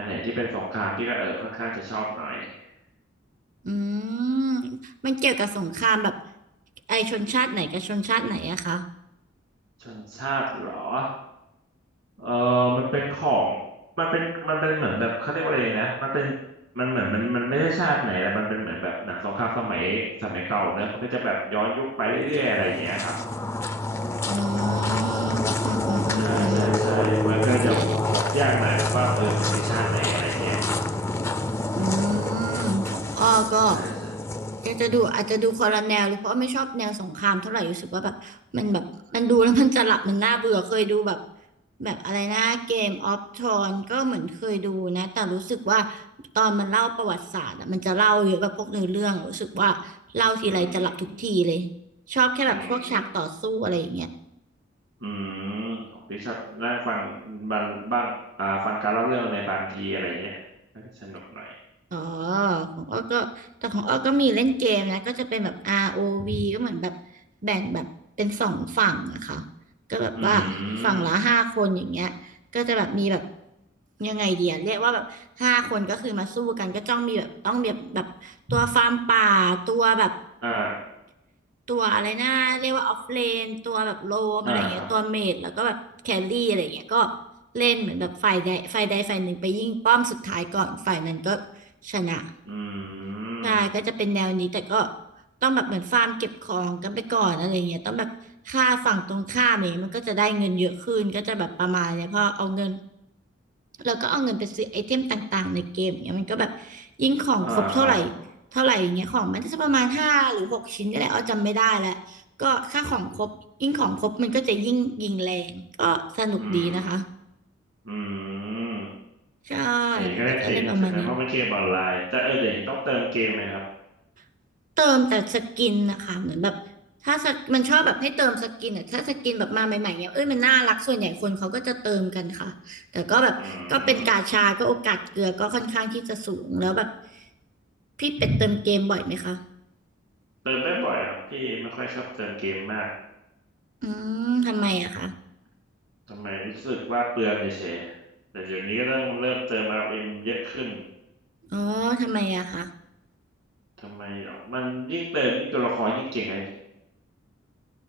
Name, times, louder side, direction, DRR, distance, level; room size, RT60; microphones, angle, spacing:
voice 1, 0.0-2.6 9.8-11.1 12.2-13.6 14.0-16.3 16.8-23.1 26.1-27.8 28.1-30.7 33.7-33.9 50.5-50.8 51.1-51.2 52.5-53.0 55.0-55.8 56.1-58.1 58.4-60.3 61.0-61.5 70.2-71.0 80.4-80.8 84.4-84.8 92.5-93.6 107.4-107.9 116.4-116.9 117.9-118.9 120.0-123.6 133.4-134.1 138.2-138.4 140.4-142.9 146.1-147.9 148.3-150.8 153.8-156.5, right 2 dB, 70° right, -4 dB, 2.4 m, -27 dB
voice 2, 3.6-4.8 5.0-6.1 6.9-8.8 24.3-26.7 27.5-28.0 31.7-33.8 34.6-38.8 39.1-41.2 41.8-46.0 46.3-51.7 52.1-54.1 61.9-66.9 67.4-67.9 68.2-69.4 69.9-72.1 72.5-73.2 74.0-80.1 81.7-85.8 86.0-87.2 87.5-91.4 91.8-92.2 93.4-94.9 95.4-98.1 98.5-102.8 103.8-108.1 108.5-113.3 113.6-117.0 119.5-121.1 124.8-126.6 127.0-136.9 138.0-139.4 143.8-145.1 151.5-152.7, right 4 dB, 45° right, 11 dB, 0.7 m, -24 dB
sound 1, 22.3-35.6, left 2 dB, 15° left, 0.5 m, -27 dB
17.5 x 14.0 x 2.3 m, 0.83 s
head